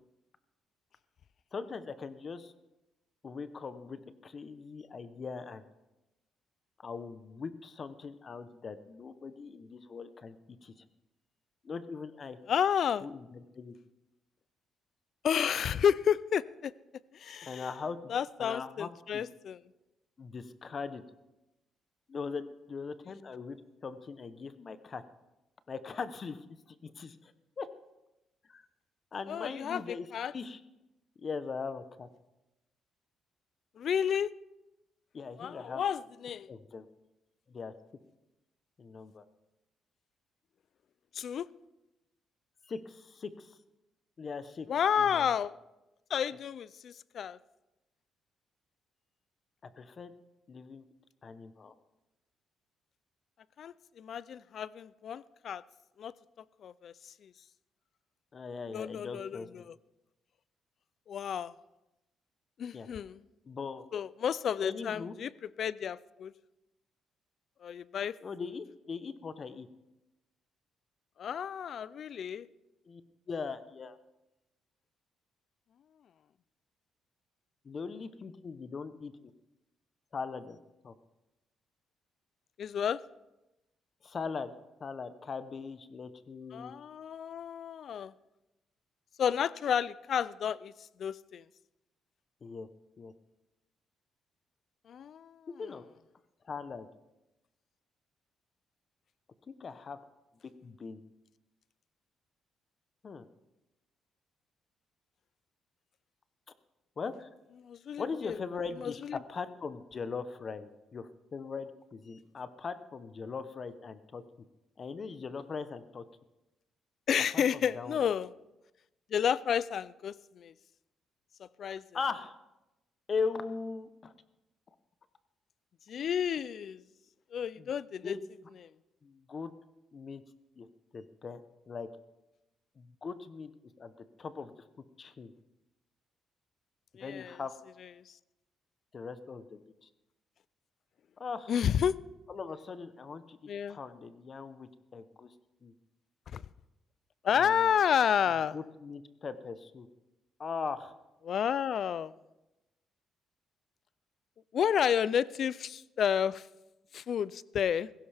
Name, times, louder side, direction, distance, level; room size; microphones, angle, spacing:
voice 1, 1.5-2.5 3.2-5.6 6.8-10.7 11.6-12.4 13.0-13.7 17.4-18.1 18.4-19.2 20.2-21.0 22.1-25.0 25.7-27.3 27.6-27.7 28.5-28.6 29.1-30.1 30.3-30.6 31.2-32.1 35.1-35.8 36.5-36.9 37.5-37.7 38.8-39.2 42.7-43.6 44.2-44.7 45.0-45.3 49.6-50.1 50.5-50.8 51.2-51.7 58.3-59.5 62.7-62.9 63.4-63.9 64.6-65.1 68.2-69.7 72.9-73.0 73.3-74.0 77.6-79.3 80.1-80.6 80.8-80.9 84.0-84.5 84.8-86.7 92.4-92.7 93.0-93.1 95.6-95.8 96.4-96.9 99.5-100.0 100.4-101.0 103.0-103.3 107.0-107.3 108.0-114.2 114.8-116.1 117.2-117.4 117.7-118.0 121.9-122.3 123.1-124.1 127.6-127.7 128.0-128.2 129.0-129.5 129.9-130.2 130.6-130.7 130.9-131.9 132.8-133.5 133.8-133.9 134.2-134.5 135.0-135.3 137.0-137.5 138.9-139.9 141.2-141.5 142.3-145.3 145.6-145.7 147.3-147.7 148.5-149.9 150.4-150.9, left 5 dB, 45° left, 0.9 m, -40 dB
voice 2, 12.5-13.0 15.2-16.7 17.1-17.7 18.1-19.6 29.3-29.8 30.1-30.3 33.8-34.3 35.4-36.5 41.1-41.5 44.7-45.5 46.1-47.4 53.6-55.6 56.0-56.1 56.6-56.9 57.2-57.3 58.7-59.7 61.1-61.5 62.6-63.2 63.9-66.3 67.6-68.2 71.2-72.5 82.6-83.0 86.5-88.1 89.2-90.7 91.0-91.4 94.9-95.4 107.6-108.3 108.8-109.2 117.1-118.3 119.1-120.5 121.4-121.8 125.9-126.8 127.3-128.2 137.0-137.3 141.5-141.9 143.5-143.8 146.3-146.4 147.2-148.6 151.2-152.1 154.5-156.4 156.9-157.9, left 8 dB, 60° left, 0.4 m, -31 dB
16.0 x 16.0 x 3.5 m
cardioid pair, 90°, 0 cm